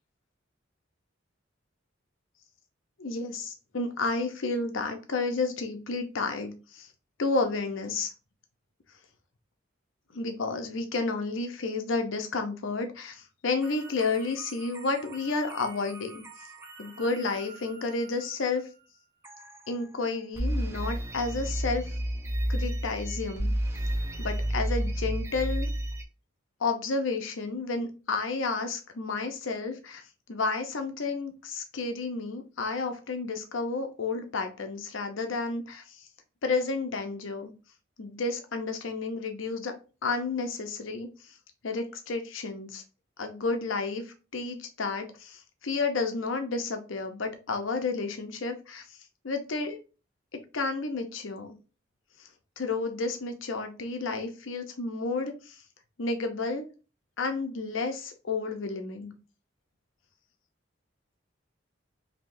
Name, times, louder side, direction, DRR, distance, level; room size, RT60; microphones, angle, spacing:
voice 1, 3.0-6.9 7.2-8.1 10.1-16.2 16.8-18.7 19.7-21.9 22.5-23.5 24.2-25.7 26.6-30.0 30.3-35.8 36.4-37.5 38.0-39.7 40.0-41.1 41.6-42.8 43.2-48.9 49.2-49.8 50.5-51.5 52.6-55.6 56.0-56.7 57.2-59.1, left 3 dB, 80° left, 6 dB, 0.7 m, -31 dB
sound 1, 13.6-18.5 19.2-20.0 20.4-26.0, right 1 dB, 15° right, 0.6 m, -33 dB
3.4 x 2.8 x 2.6 m, 0.33 s
head